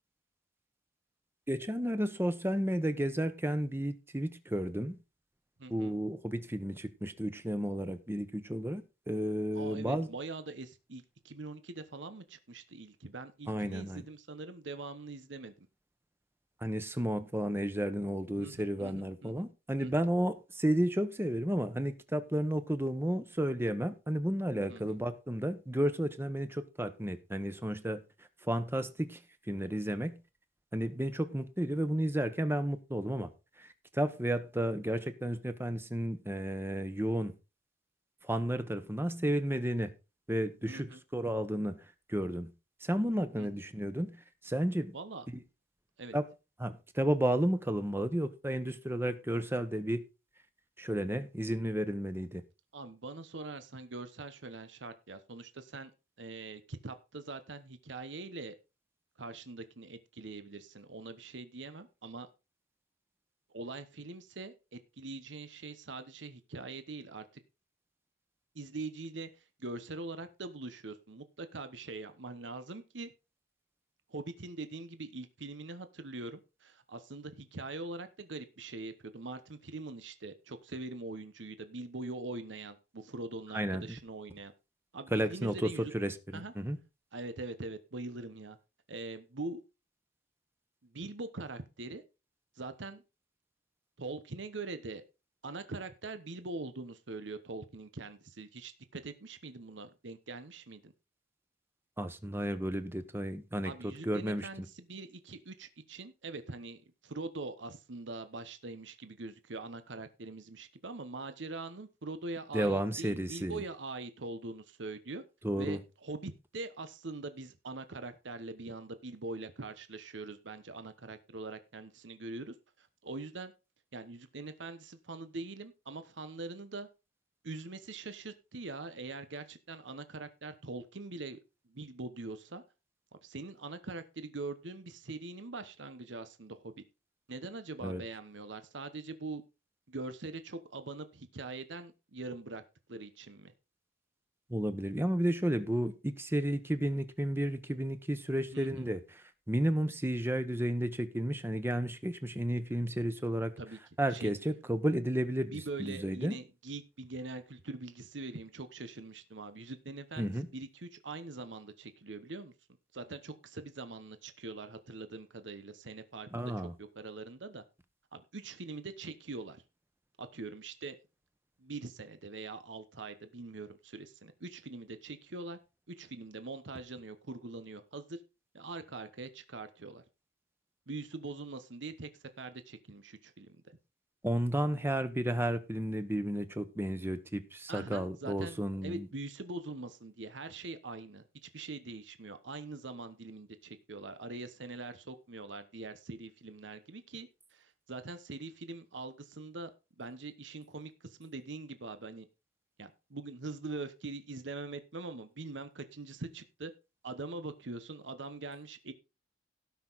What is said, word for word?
Geçenlerde sosyal medyada gezerken bir tweet gördüm. Hı hı. Bu Hobbit filmi çıkmıştı üçleme olarak bir iki üç olarak. Aa, Ee, evet, bazı bayağı da es ilk iki bin on ikide falan mı çıkmıştı ilki? Ben ilkini aynen aynen. izledim sanırım, devamını izlemedim. Hani Smaug falan ejderlerin olduğu Hı hı, hı hı, serüvenler hı hı, falan. hı Hani ben hı, o seriyi çok severim ama hani kitaplarını okuduğumu söyleyemem. Hani bununla hı hı. alakalı baktığımda görsel açıdan beni çok tatmin etti. Hani sonuçta fantastik filmleri izlemek hani beni çok mutlu ediyor ve bunu izlerken ben mutlu oldum ama kitap veyahut da gerçekten Yüzük Efendisi'nin eee, yoğun fanları tarafından sevilmediğini ve Hı düşük hı, skoru aldığını gördüm. Sen bunun hı hakkında ne hı. düşünüyordun? Sence Valla, bir evet. kitap ha, kitaba bağlı mı kalınmalı yoksa endüstri olarak görsel de bir şölene izin mi verilmeliydi? Abi bana sorarsan görsel şölen şart ya. Sonuçta sen eee, kitapta zaten hikayeyle karşındakini etkileyebilirsin. Ona bir şey diyemem ama olay filmse etkileyeceğin şey sadece hikaye değil. Artık izleyiciyle görsel olarak da buluşuyorsun. Mutlaka bir şey yapman lazım ki Hobbit'in dediğim gibi ilk filmini hatırlıyorum. Aslında hikaye olarak da garip bir şey yapıyordu. Martin Freeman işte. Çok severim o oyuncuyu da. Bilbo'yu oynayan, bu Frodo'nun Aynen. arkadaşını oynayan. Abi bildiğin Galaksinin üzere yüzü... otostop resmini. Aha. Hı hı. Evet, evet, evet, bayılırım ya. Ee, bu Bilbo karakteri zaten Tolkien'e göre de ana karakter Bilbo olduğunu söylüyor Tolkien'in kendisi. Hiç dikkat etmiş miydin buna? Denk gelmiş miydin? Aslında hayır böyle bir detay, Abi anekdot Yüzüklerin görmemiştim. Efendisi bir, iki, üç için evet, hani Frodo aslında baştaymış gibi gözüküyor, ana karakterimizmiş gibi, ama maceranın Frodo'ya ait Devam değil serisi. Bilbo'ya ait olduğunu söylüyor. Ve Doğru. Hobbit'te aslında biz ana karakterle bir anda Bilbo'yla karşılaşıyoruz, bence ana karakter olarak kendisini görüyoruz. O yüzden yani Yüzüklerin Efendisi fanı değilim ama fanlarını da üzmesi şaşırttı ya. Eğer gerçekten ana karakter Tolkien bile Bilbo diyorsa, abi senin ana karakteri gördüğün bir serinin başlangıcı aslında Hobbit. Neden acaba Evet. beğenmiyorlar? Sadece bu görsele çok abanıp hikayeden yarım bıraktıkları için mi? Olabilir. Ama bir de şöyle bu ilk seri iki bin, iki bin bir, iki bin iki Hı hı. süreçlerinde minimum C G I düzeyinde çekilmiş. Hani gelmiş geçmiş en iyi film serisi olarak Tabii ki. Şey, herkesçe kabul edilebilir bir düz- böyle düzeyde. yine geek bir genel kültür bilgisi vereyim. Çok şaşırmıştım abi. Yüzüklerin Hı hı. Efendisi bir, iki, üç aynı zamanda çekiliyor, biliyor musun? Zaten çok kısa bir zamanla çıkıyorlar hatırladığım kadarıyla. Sene farkı da Aa, çok yok aralarında da. Abi üç filmi de çekiyorlar. Atıyorum işte bir senede veya altı ayda, bilmiyorum süresini. Üç filmi de çekiyorlar. Üç film de montajlanıyor, kurgulanıyor, hazır ve arka arkaya çıkartıyorlar. Büyüsü bozulmasın diye tek seferde çekilmiş üç filmde. ondan her biri her filmde birbirine çok benziyor. Tip, Aha, sakal zaten evet, olsun. büyüsü bozulmasın diye her şey aynı. Hiçbir şey değişmiyor. Aynı zaman diliminde çekiyorlar. Araya seneler sokmuyorlar diğer seri filmler gibi ki zaten seri film algısında bence işin komik kısmı dediğin gibi abi, hani ya bugün Hızlı ve Öfkeli izlemem etmem ama bilmem kaçıncısı çıktı. Adama bakıyorsun, adam gelmiş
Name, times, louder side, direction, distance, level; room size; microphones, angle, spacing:
voice 1, 1.5-5.0 5.7-10.1 13.5-14.0 16.6-28.0 28.4-29.2 29.5-30.2 30.7-33.3 33.6-33.7 33.9-37.3 38.2-39.9 40.3-41.8 42.1-42.5 42.8-44.1 44.4-44.9 46.1-46.2 46.6-50.0 50.8-52.4 83.5-83.8 85.1-86.8 102.0-103.7 104.0-104.5 112.5-113.6 115.4-115.8 137.8-138.0 144.5-153.5 154.0-156.4 160.2-160.5 166.3-166.7 184.2-189.1, right 1 dB, 10° right, 1.1 m, -32 dB
voice 2, 5.6-6.0 9.5-15.7 18.4-19.5 19.8-20.1 24.7-24.9 40.7-41.0 43.4-43.5 44.9-45.3 46.0-46.2 52.7-55.9 56.2-58.5 59.2-62.3 63.5-67.2 68.5-73.1 74.1-84.5 84.9-85.9 86.3-86.5 87.1-88.6 88.9-89.6 90.8-92.0 92.6-93.0 94.0-95.0 95.4-100.9 103.6-115.2 115.6-123.5 123.9-126.9 127.4-131.4 131.7-132.6 133.2-136.7 137.3-139.4 139.9-142.6 142.9-143.5 148.5-148.9 153.6-153.8 154.1-154.3 155.5-162.5 162.9-166.5 166.8-167.6 168.1-169.6 170.2-171.0 171.6-175.6 175.9-178.2 178.5-180.0 180.9-182.1 182.4-183.8 187.7-199.7 200.0-202.3 202.8-206.7 207.0-208.9, right 3 dB, 80° right, 1.0 m, -43 dB
17.0 x 5.9 x 4.0 m
head